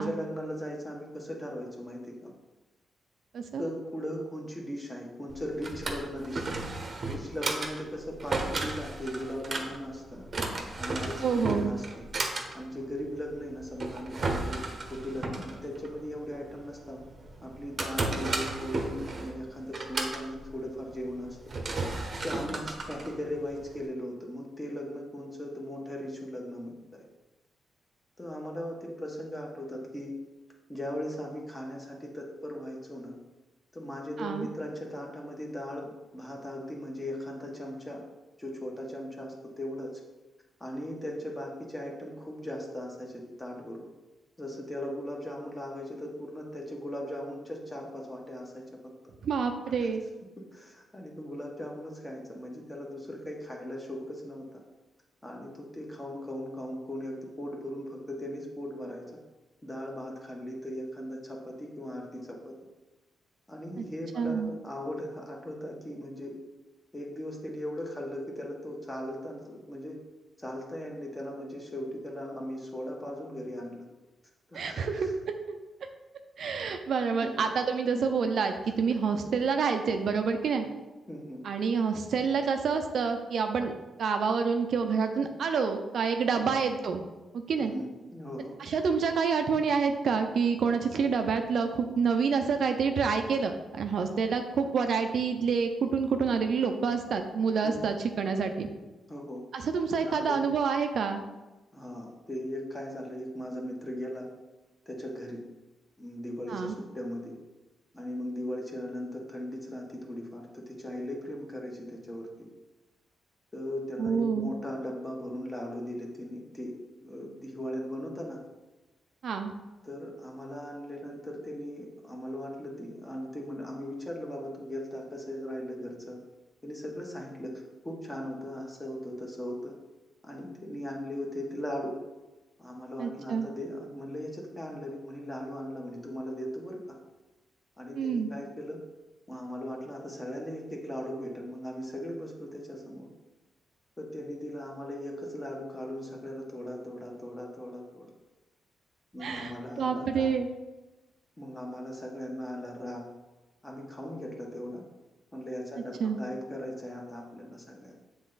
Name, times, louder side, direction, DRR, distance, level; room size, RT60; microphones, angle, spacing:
voice 1, 0.0-2.3 3.6-6.6 7.1-10.3 10.8-12.0 12.5-14.6 14.9-17.0 17.4-21.4 22.2-27.0 28.2-30.2 30.7-33.1 33.7-38.0 38.4-39.9 40.6-43.8 44.4-48.6 49.6-49.7 50.4-54.6 55.2-59.0 59.6-62.5 63.5-66.3 66.9-70.0 70.4-73.8 74.5-75.1 77.2-77.5 77.9-78.1 79.1-79.2 80.6-80.7 81.1-81.4 86.3-86.5 87.5-88.6 97.6-97.8 99.1-99.4 100.1-100.4 101.7-104.3 104.9-105.4 106.0-107.3 107.9-112.3 113.5-116.7 117.0-118.4 119.8-126.2 126.6-127.5 127.8-129.7 130.2-131.9 132.6-136.8 137.8-138.8 139.3-143.1 144.0-148.1 149.1-150.3 151.4-153.0 153.6-154.8 155.3-157.9, equal, 15° left, -1 dB, 1.3 m, -38 dB
Drawer open or close, 5.3-23.8, right 2 dB, 40° right, 0.8 m, -35 dB
voice 2, 11.2-11.7 34.2-34.5 49.2-50.0 63.8-63.9 64.2-64.5 74.5-75.6 76.4-80.7 81.4-83.7 84.0-87.0 87.3-87.7 88.6-98.7 99.5-101.2 106.5-106.7 114.0-114.5 119.2-119.5 133.0-133.5 138.0-138.3 149.2-149.5 149.8-150.5 156.0-156.2, right 5 dB, 65° right, 6 dB, 0.5 m, -28 dB
7.2 x 3.3 x 3.9 m, 1.1 s
cardioid pair, 90°, 0 cm